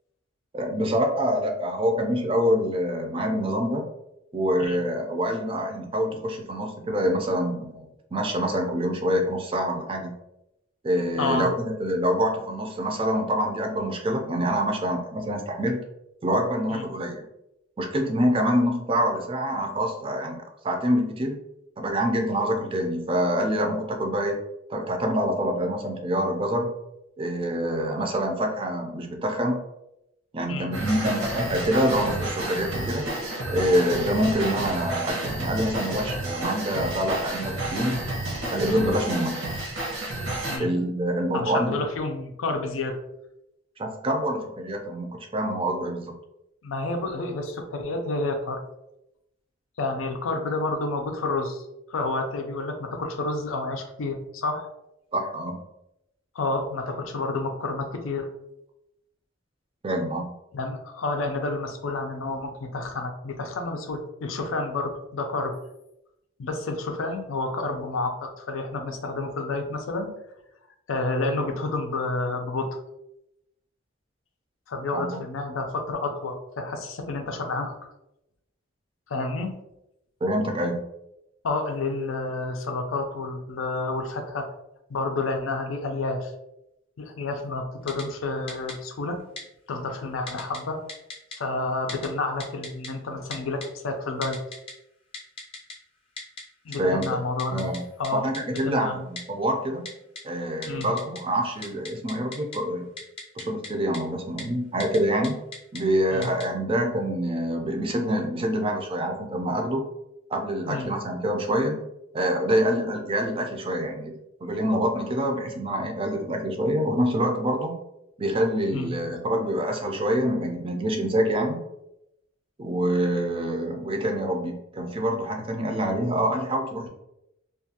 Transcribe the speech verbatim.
بصراحة لا، هو كان ماشي الأول آه، معايا بالنظام ده، امم. و- وقال لي بقى يعني حاول تخش في النص كده مثلا، تتمشى مثلا كل يوم شوية نص ساعة ولا حاجة. إيه لو اه. جعت لو جعت في النص مثلا، طبعا دي أكبر مشكلة. يعني أنا مثلا مثلا استحملت في الوجبة إن أنا آكل امم. قليل. مشكلتي إن هي كمان نص ساعة ولا ساعة أنا خلاص آه، يعني ساعتين بالكتير هبقى جعان جدا عاوز آكل تاني. فقال لي لا، ممكن تاكل بقى إيه، ت- تعتمد على سلطة يعني مثلا خيار جزر، إيه مثلا فاكهة مش بتخن. يعني كان امم. بيديني كام فاكهه كده اللي هو ما فيهوش سكريات كتيره. آه، ده ممكن ان انا اكله. يعني قال لي مثلا بلاش مانجا، بلح، عنب، تين، الحاجات دول بلاش منهم. امم. ال- عشان البرتقال دول فيهم كارب زياده. مش عارف كرب ولا سكريات، انا ما كنتش فاهم هو قصده ايه بالظبط. ما هي ب... هي السكريات هي هي كارب. يعني الكارب ده برضو موجود في الرز، فهو هتلاقيه بيقول لك ما تاكلش رز او عيش كتير، صح؟ صح اه. اه، ما تاكلش برضو مكرونات كتير. فاهم اه. لان اه لان ده المسؤول عن ان هو ممكن يتخنك، بيتخنى بسهوله. الشوفان برضو ده كارب، بس الشوفان هو كارب معقد، فليه احنا بنستخدمه في الدايت مثلا؟ آه لانه بيتهضم ب- ببطء، فبيقعد في اه المعده فتره اطول، فيحسسك ان انت شبعان اكتر. فاهمني؟ فهمتك ايوه. اه، للسلطات وال- والفاكهه برضو لانها ليه الياف. الالياف ما بتتهضمش بسهوله، تفضل في المعده حبه، فبتمنع لك ان انت مثلا يجيلك امساك في الدايت. دي بتمنع فهمتك الموضوع ده. اه. هو اه، حاجه كاتب لي بتمنع. عن فوار كده، آه مم. باخده ما اعرفش اسمه ايه برضه، فوسفاتيريوم ولا اسمه ايه حاجه كده يعني. بي مم. يعني ده كان آه، بي- بيسد بيسد المعده شويه. عارف انت لما اخده قبل الاكل مم. مثلا كده بشويه، آه، ده يقلل يقلل الاكل شويه يعني. بيملى بطني كده بحيث ان انا ايه اقلل الاكل شويه، وفي نفس الوقت برضه بيخلي مم. الاخراج بيبقى اسهل شويه، ما بيجي- ما يجيليش امساك يعني. و... وايه تاني يا ربي، كان في برضه حاجه تانية قال لي عليها. اه قال لي حاول تروح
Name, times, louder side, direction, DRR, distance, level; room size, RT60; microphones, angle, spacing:
voice 1, 0.5-3.8 4.3-10.1 10.8-15.8 16.2-17.2 17.8-20.4 20.6-21.4 21.8-24.4 24.7-26.7 27.2-29.6 30.3-33.0 33.5-38.0 38.5-39.4 40.6-41.8 43.8-46.1 55.1-55.6 59.8-60.3 74.9-75.2 80.2-80.8 96.8-97.2 97.5-97.8 98.1-99.8 100.2-102.8 103.4-105.4 105.7-109.8 110.3-111.8 112.1-114.1 114.4-117.7 118.2-121.6 122.6-126.9, equal, 25° right, 3 dB, 0.4 m, -26 dB
sound 1, 30.7-40.6, right 2 dB, 85° right, 0.8 m, -31 dB
voice 2, 41.3-43.0 46.6-48.6 49.8-54.7 56.3-58.3 60.5-65.5 66.4-70.1 70.9-72.7 74.7-77.7 79.1-79.5 81.4-84.5 84.9-86.3 87.0-89.2 89.7-90.8 91.3-94.4 96.6-97.7 98.0-99.0 100.7-100.9 106.1-106.3 110.7-110.9 118.7-118.9, left 3 dB, 90° left, 5 dB, 0.5 m, -29 dB
Typing, 87.9-88.0 88.5-88.7 89.4-89.5 90.3-90.6 90.9-91.4 91.9-92.1 92.4-92.9 93.3-93.7 94.2-94.7 95.1-95.7 96.2-96.4 96.7-96.8 97.0-97.1 97.4-97.8 98.0-98.1 98.3-98.6 99.2-99.3 99.9-100.2 100.6-101.2 101.5-102.6 103.0-103.7 103.9-104.0 104.4-104.5 104.8-105.0 105.2-105.8 106.2-106.4, left 3 dB, 30° left, 0.5 m, -37 dB
2.4 x 2.2 x 2.7 m, 0.86 s
head